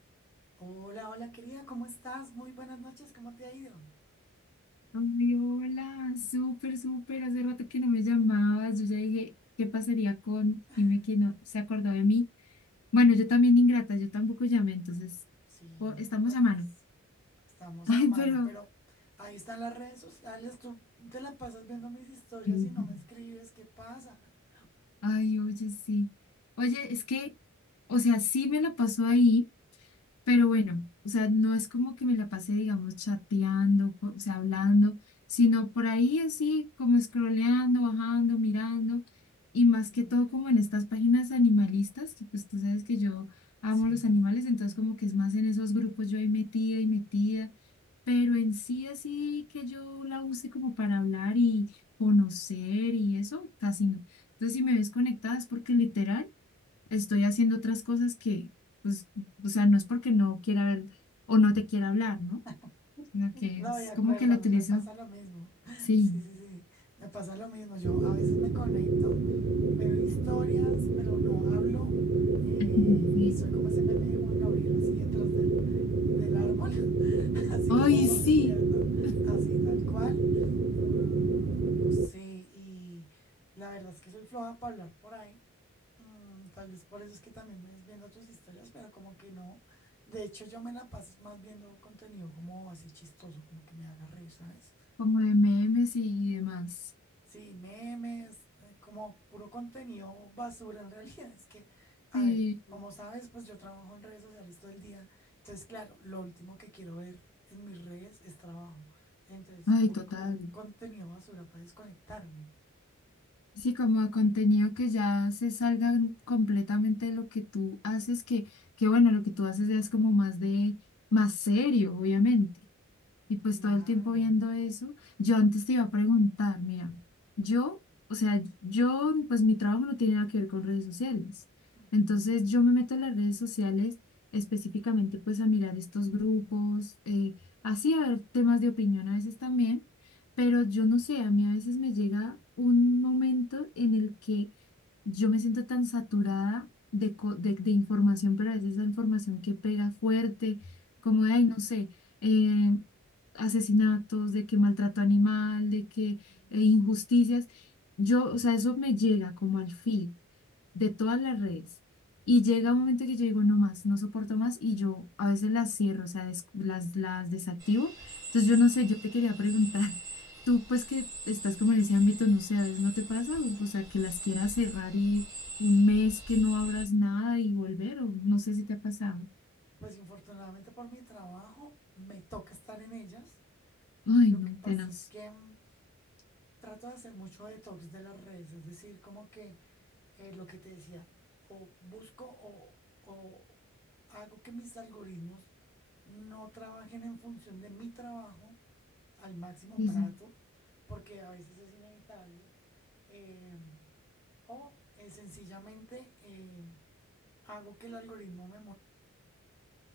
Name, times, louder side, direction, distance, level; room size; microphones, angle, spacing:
voice 1, 0.6-3.9 10.7-10.9 15.5-16.5 17.6-18.7 18.9-24.7 39.7-40.3 43.7-44.3 62.4-62.6 63.3-69.3 69.7-71.9 72.4-80.5 80.7-83.3 83.5-85.4 86.0-94.7 97.3-102.4 102.7-109.0 109.3-112.5 123.6-124.4 131.7-132.1 151.0-151.1 156.3-156.6 179.8-183.3 184.2-185.7 186.6-189.6 190.2-191.1 191.5-192.7 193.0-193.4 194.1-195.5 196.0-198.6 199.2-200.3 200.9-202.5 203.1-203.9 204.5-206.8 207.4-208.7, right 1 dB, 10° left, 1.3 m, -46 dB
voice 2, 4.9-9.3 9.6-12.2 12.9-15.1 15.8-16.7 17.9-18.5 22.5-22.9 25.0-26.1 26.6-27.3 27.9-29.4 30.3-35.0 35.3-39.0 39.5-42.1 42.3-43.3 43.6-47.5 48.1-51.7 52.0-54.0 54.4-56.3 56.9-58.5 58.8-60.9 61.3-62.4 63.1-64.8 65.9-66.2 72.8-73.4 77.7-78.6 95.0-96.7 102.1-102.5 109.7-110.5 113.6-118.4 118.8-120.7 121.1-122.5 123.3-124.9 125.2-127.0 127.4-127.8 128.1-131.3 131.9-133.9 134.3-137.3 137.6-139.8 140.4-144.5 145.1-146.7 146.9-150.6 151.0-151.9 152.2-152.8 153.3-156.2 156.5-157.4 158.0-160.1 160.7-161.7 162.3-170.0 170.5-175.3 175.6-179.3 184.1-184.9 199.8-200.1, left 3 dB, 80° left, 0.5 m, -27 dB
sound 1, 67.8-82.1, right 4 dB, 40° right, 0.3 m, -28 dB
sound 2, 167.6-176.9, right 2 dB, 15° right, 0.9 m, -43 dB
3.4 x 2.1 x 2.4 m
head